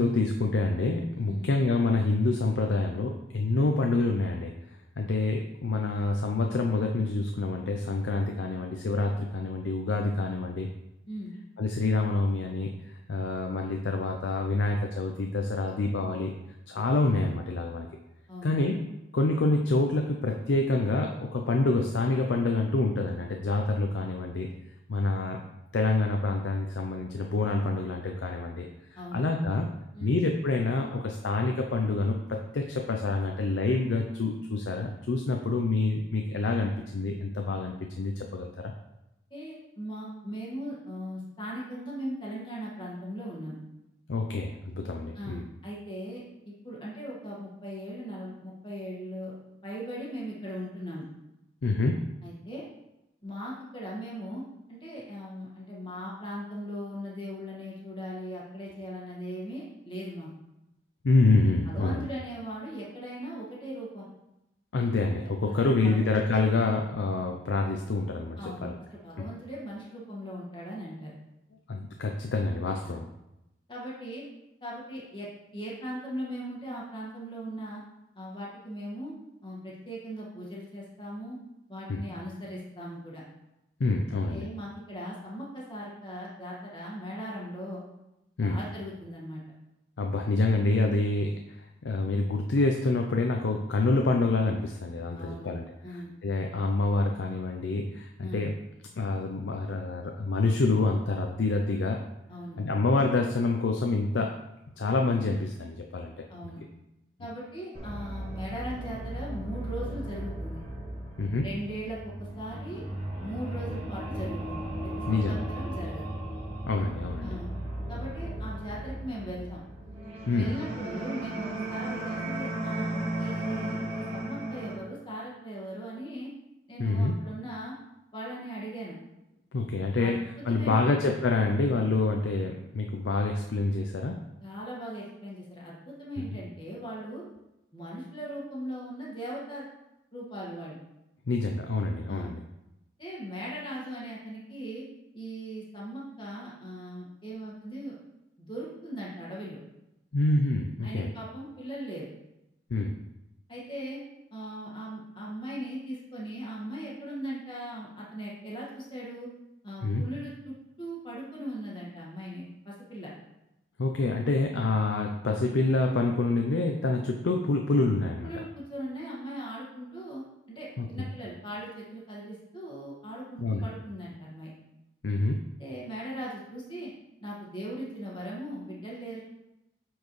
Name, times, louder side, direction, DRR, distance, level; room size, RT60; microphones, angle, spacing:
voice 1, 0.0-4.5 5.0-10.7 11.6-16.3 16.7-17.9 18.4-18.8 19.1-24.5 24.9-25.4 25.7-29.7 30.0-38.7 44.1-45.5 51.6-52.0 61.0-62.1 64.7-68.8 69.2-69.3 71.7-73.0 81.9-82.1 83.8-84.5 88.4-88.6 90.0-95.6 96.2-98.5 99.0-102.0 102.6-104.3 104.8-106.2 111.2-111.5 115.1-115.4 116.6-117.4 120.3-120.6 126.8-127.1 129.5-134.2 136.2-136.3 141.3-142.4 150.1-151.1 152.7-152.9 159.8-160.0 163.8-168.3 170.8-171.0 173.4-173.7 175.0-175.4, left 3 dB, 90° left, 3 dB, 0.5 m, -27 dB
voice 2, 18.3-18.6 29.0-29.2 29.9-30.2 39.3-43.6 45.1-49.3 49.6-51.0 52.2-52.6 53.2-54.4 54.7-60.3 61.6-64.1 65.6-66.0 68.4-71.1 72.8-73.0 73.7-74.2 74.6-75.3 75.5-77.8 78.1-79.1 79.4-81.4 81.7-83.2 84.3-87.8 88.4-89.4 95.1-95.5 95.8-96.1 98.2-98.4 102.3-102.6 106.3-106.6 107.2-110.6 111.4-112.8 113.2-116.1 117.2-117.5 117.9-119.6 120.3-126.3 126.7-127.7 128.1-129.0 130.0-130.2 130.5-131.0 134.4-137.2 137.7-139.7 140.1-140.8 142.1-142.3 143.0-144.8 145.1-147.9 148.4-149.6 150.8-152.1 153.5-154.0 154.3-159.3 159.6-163.1 168.2-170.2 170.5-174.5 175.6-176.9 177.2-179.2, equal, 25° left, -4 dB, 1.7 m, -39 dB
sound 1, 107.7-124.7, right 1 dB, 35° right, 1.6 m, -35 dB
8.2 x 4.5 x 3.2 m, 0.90 s
head